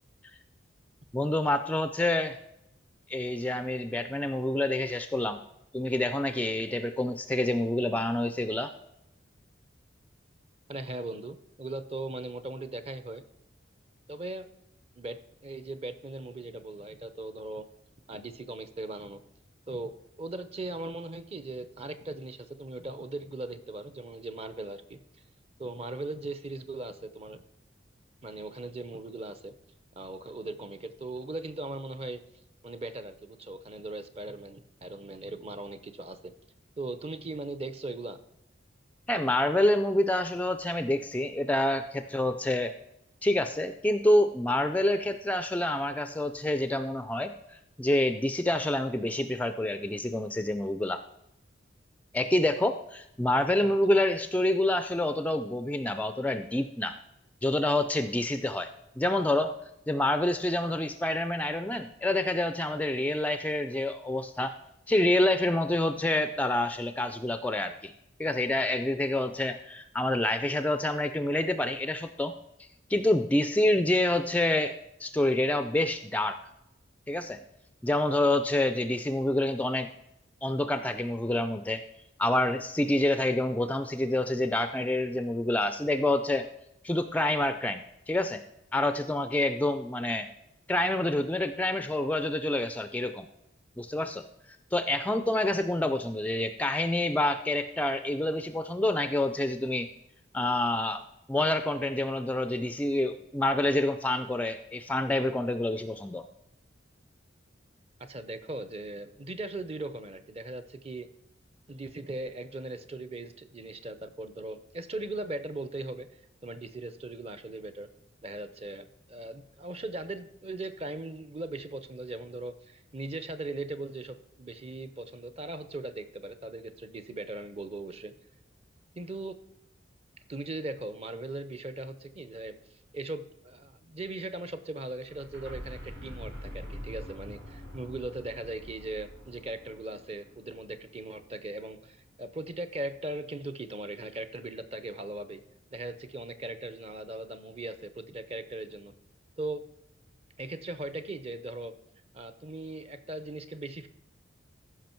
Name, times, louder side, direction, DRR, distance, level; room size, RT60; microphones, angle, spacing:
voice 1, 1.1-2.4 3.1-5.4 5.7-8.7 39.1-42.7 43.2-51.0 52.1-56.9 57.4-58.7 59.0-59.5 59.9-64.6 64.9-67.9 68.2-72.3 72.6-76.4 77.1-77.4 77.8-79.9 80.4-81.8 82.2-86.5 86.8-88.4 88.7-90.3 90.7-93.3 93.8-94.2 94.7-99.9 100.3-101.0 101.3-106.3, left 1 dB, 10° left, 10 dB, 0.3 m, -27 dB
voice 2, 10.7-13.2 14.1-14.5 15.0-17.7 18.1-19.2 19.7-25.0 25.6-27.4 28.2-29.5 30.0-32.2 32.6-36.3 36.8-38.2 53.4-53.7 108.0-111.1 111.7-117.9 118.2-128.1 129.0-129.4 130.3-132.6 132.9-145.4 145.7-148.9 149.4-149.6 150.4-151.7 152.1-153.9, right 2 dB, 30° right, 11 dB, 0.7 m, -39 dB
sound 1, 135.1-140.8, equal, 65° right, 4.7 m, -44 dB
14.5 x 5.7 x 4.5 m, 0.84 s
head